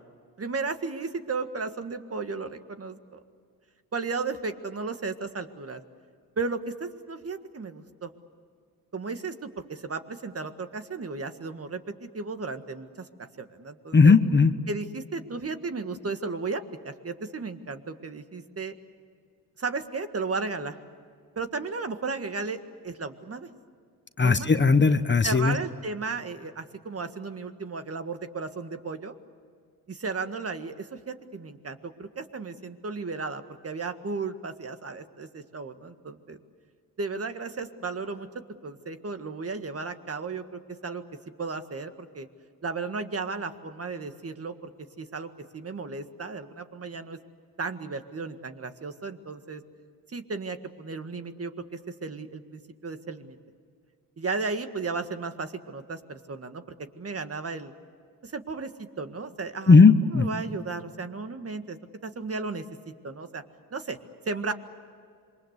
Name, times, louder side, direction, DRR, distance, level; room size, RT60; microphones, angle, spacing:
voice 1, 0.4-3.2 3.9-5.8 6.4-8.1 8.9-13.1 13.4-14.2 14.7-18.7 19.6-20.8 21.4-23.5 24.2-24.5 25.2-29.2 29.9-36.4 37.0-38.3 38.6-41.0 41.4-42.3 42.6-44.7 45.0-47.2 47.6-49.6 50.1-53.4 54.2-56.6 57.0-57.7 58.2-59.8 60.1-63.4 63.7-64.0 64.3-64.5, right 4 dB, 40° right, 8 dB, 1.7 m, -34 dB
voice 2, 13.9-14.5 24.2-25.6 59.7-60.3, left 4 dB, 30° left, 9 dB, 1.1 m, -17 dB
27.0 x 23.5 x 8.1 m, 2.1 s
cardioid pair, 85°, 35 cm